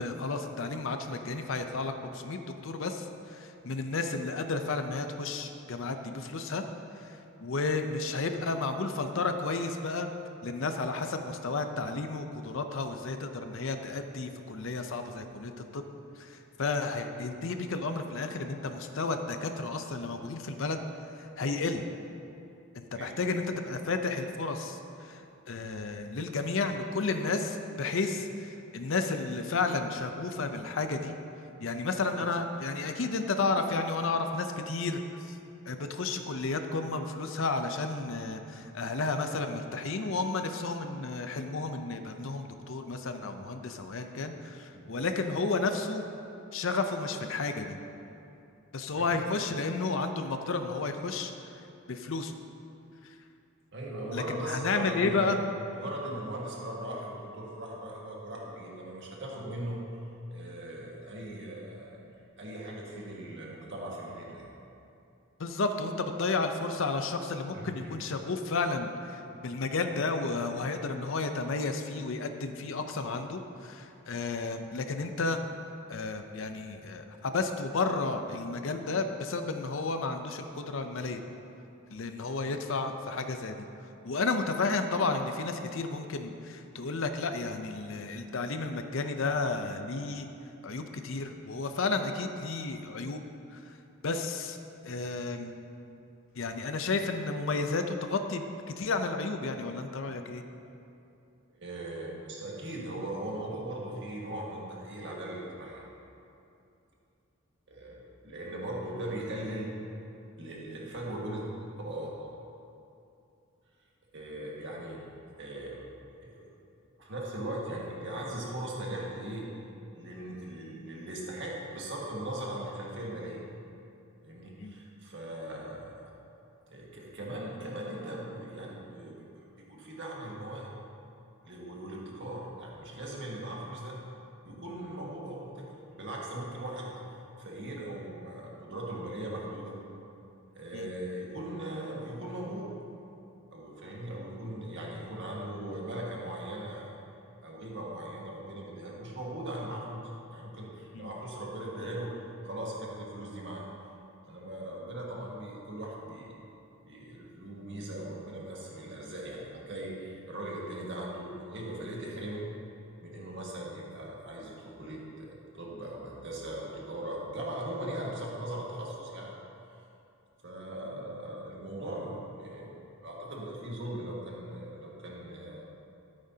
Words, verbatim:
خلاص التعليم ما عادش مجاني، فهيطلع لك خمسمية دكتور بس من الناس اللي قادره فعلا ان هي تخش الجامعات دي بفلوسها، ومش هيبقى معمول فلتره كويس بقى للناس على حسب مستواها التعليمي وقدراتها وازاي تقدر ان هي تأدي في كليه صعبه زي كليه الطب. فهينتهي بيك الامر في الاخر ان انت مستوى الدكاتره اصلا اللي موجودين في البلد هيقل. انت محتاج ان انت تبقى فاتح الفرص آه للجميع لكل الناس، بحيث الناس اللي فعلا شغوفه بالحاجه دي، يعني مثلا انا يعني اكيد انت تعرف يعني وانا اعرف ناس كتير بتخش كليات قمه بفلوسها علشان اهلها مثلا مرتاحين وهم نفسهم ان حلمهم ان يبقى ابنهم دكتور مثلا او مهندس او ايا كان، ولكن هو نفسه شغفه مش في الحاجه دي، بس هو هيخش لانه عنده المقدره ان هو يخش بفلوسه. ايوه لكن هنعمل ايه بقى؟ مجرد ان المهندس راح الدكتور راح راح بعيد، لما مش هتاخد منه آه اي آه اي حاجه تفيد المجتمع في الحته دي. بالظبط، وانت بتضيع الفرصه على الشخص اللي ممكن يكون شغوف فعلا بالمجال ده وهيقدر ان هو يتميز فيه ويقدم فيه اقصى ما عنده، آه لكن انت آه يعني حبسته بره المجال ده بسبب ان هو ما عندوش القدره الماليه لان هو يدفع في حاجه زي دي. وانا متفهم طبعا ان في ناس كتير ممكن تقول لك لا يعني التعليم المجاني ده ليه عيوب كتير، وهو فعلا اكيد ليه عيوب، بس آه يعني انا شايف ان مميزاته تغطي كتير عن العيوب، يعني ولا انت رايك ايه؟ آه اكيد هو هو الموضوع برضه فيه نوع من التحليل العداله الاجتماعيه، آه لان برضه ده بيقلل الفجوه بين الطبقات. آه يعني آه في نفس الوقت يعني يعزز فرص نجاح لايه؟ للي يستحق بصرف النظر عن الخلفيه الماليه. فاهمني؟ ف كمان كمان انت يعني بيكون في دعم للمواهب والابتكار، يعني مش لازم اللي معاه فلوس ده يكون موهوب او مبتكر، بالعكس ده ممكن واحد فقير او قدراته الماليه محدوده يكون يكون موهوب او فاهمني، او يكون يعني يكون عنده ملكه معينه او هيبه معينه ربنا مديها مش موجوده عند معاه فلوس. يعني ممكن اللي معاه فلوس ربنا اداها له خلاص كانت الفلوس دي معاه، انما ربنا طبعا كل واحد له ميزه وربنا مقسم الارزاق. يعني هتلاقي الراجل التاني ده عنده هيبه فليه تحرمه من انه مثلا يبقى عايز يدخل كليه طب او هندسه او تجاره او جامعه عموما يعني بصرف النظر عن التخصص يعني. فالموضوع اعتقد بقى فيه ظلم لو كان لو كان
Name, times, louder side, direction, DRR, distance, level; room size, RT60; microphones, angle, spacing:
voice 1, 0.0-6.6 6.9-10.1 10.4-15.8 16.2-20.8 21.2-21.8 22.7-31.2 31.6-35.4 35.7-46.0 46.5-47.8 48.7-51.3 51.9-52.3 53.0-53.2 54.1-55.4 65.4-75.4 75.9-81.2 81.9-83.7 84.0-90.3 90.6-93.2 93.5-93.8 94.0-94.6 94.8-95.5 96.4-100.4 124.6-124.8 140.7-140.9 150.9-151.1, left 3 dB, 65° left, 7 dB, 0.6 m, -32 dB
voice 2, 53.7-55.4 55.7-59.8 60.3-64.5 67.5-67.9 101.5-105.9 107.7-109.7 110.4-111.5 111.8-112.1 114.1-115.0 115.4-115.9 116.2-116.4 117.0-119.4 119.9-123.4 124.2-126.1 126.7-130.7 131.4-134.0 134.4-139.8 140.5-142.7 143.5-146.9 147.4-150.0 150.3-153.6 154.3-156.4 156.8-162.5 163.0-169.3 170.4-172.7 173.0-175.6, right 1 dB, 60° right, -3 dB, 1.8 m, -39 dB
14.0 x 8.9 x 2.8 m, 2.7 s
head